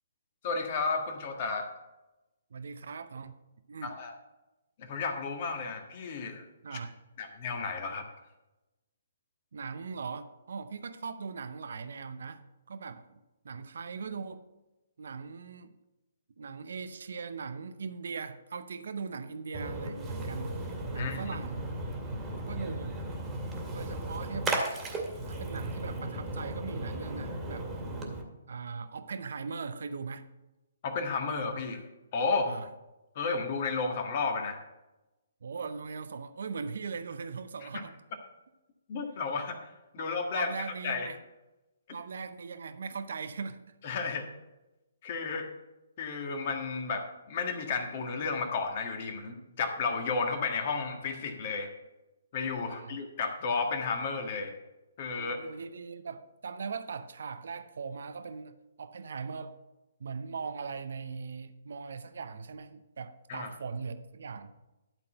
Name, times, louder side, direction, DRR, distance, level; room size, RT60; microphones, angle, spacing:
voice 1, 0.4-1.7 3.8-4.1 4.8-6.4 6.7-6.8 7.2-8.0 20.9-21.2 30.8-31.8 32.1-32.5 33.1-34.6 37.7-37.8 38.9-40.5 40.8-41.1 43.8-44.3 45.0-45.5 46.0-51.7 52.3-54.5 55.0-55.4 63.3-63.5, left 4 dB, 45° left, 4 dB, 1.7 m, -32 dB
voice 2, 2.5-3.4 3.7-4.0 6.6-6.9 9.5-12.4 12.7-13.2 13.4-14.4 15.0-15.7 16.4-20.6 20.9-21.7 22.5-23.0 23.7-24.7 25.3-27.7 28.5-30.2 32.5-32.7 35.4-37.9 40.0-40.1 40.3-41.2 41.9-43.6 52.6-53.0 55.1-59.5 60.0-64.5, right 5 dB, 65° right, 11 dB, 0.7 m, -40 dB
Splash splatter, 19.5-28.2, right 2 dB, 15° right, 2.0 m, -36 dB
12.0 x 4.2 x 7.8 m, 1.0 s
figure-of-eight pair, 135°, 0 cm